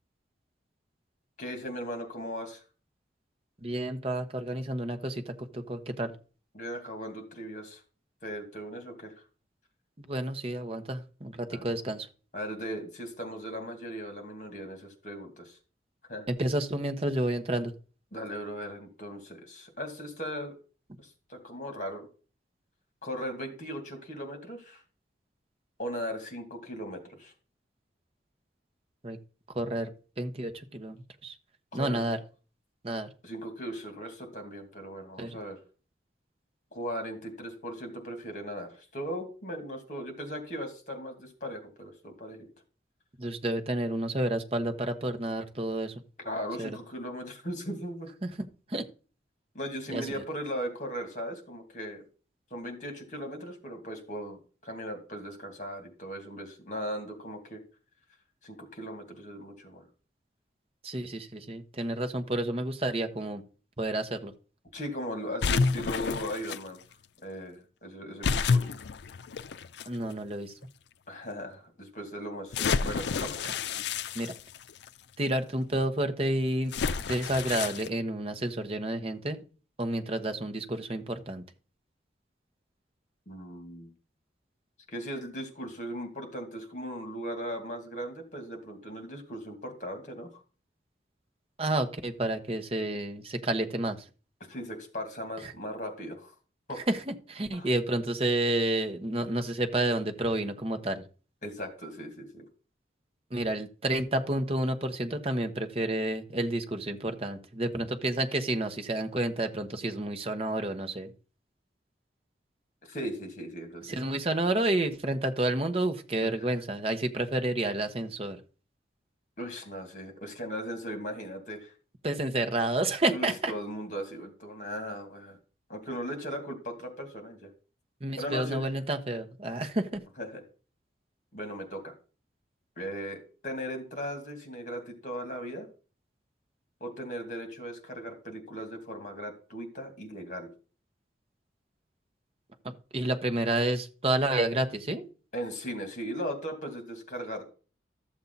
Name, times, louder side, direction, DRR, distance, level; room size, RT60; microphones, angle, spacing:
voice 1, 1.4-2.6 6.5-7.8 8.2-9.1 11.5-11.7 12.3-15.6 16.1-16.3 18.1-20.5 21.0-22.1 23.0-24.8 25.8-27.3 31.7-32.1 33.2-35.6 36.7-42.5 46.2-48.1 49.5-52.0 52.5-57.6 58.4-59.8 64.7-66.8 67.2-68.7 71.1-73.4 83.3-83.9 84.9-90.3 94.5-96.3 96.7-96.8 97.5-97.7 101.4-102.4 112.8-114.0 116.2-116.3 119.4-121.7 123.1-125.4 125.7-127.5 128.2-128.7 130.2-130.4 131.3-131.9 132.8-135.7 136.8-140.5 145.3-147.4, equal, 40° left, 4 dB, 2.5 m, -38 dB
voice 2, 3.6-6.1 10.0-12.1 16.3-17.7 29.0-29.2 29.5-29.9 30.2-31.4 31.7-32.2 32.8-33.1 35.2-35.4 43.2-46.0 46.6-46.7 48.2-48.8 49.9-50.2 60.8-63.4 63.8-64.3 69.9-70.5 74.1-74.3 75.2-76.7 77.1-79.4 79.8-81.4 91.6-94.0 95.4-95.5 96.8-101.0 103.3-111.1 113.8-118.4 122.0-123.5 128.0-130.0 142.9-145.1, right 1 dB, 30° right, 6 dB, 1.0 m, -30 dB
sound 1, 65.4-66.6 68.2-69.9 70.6-70.7 72.5-74.9 76.7-77.9, left 5 dB, 70° left, 0.4 m, -29 dB
13.0 x 7.1 x 4.0 m, 0.38 s
head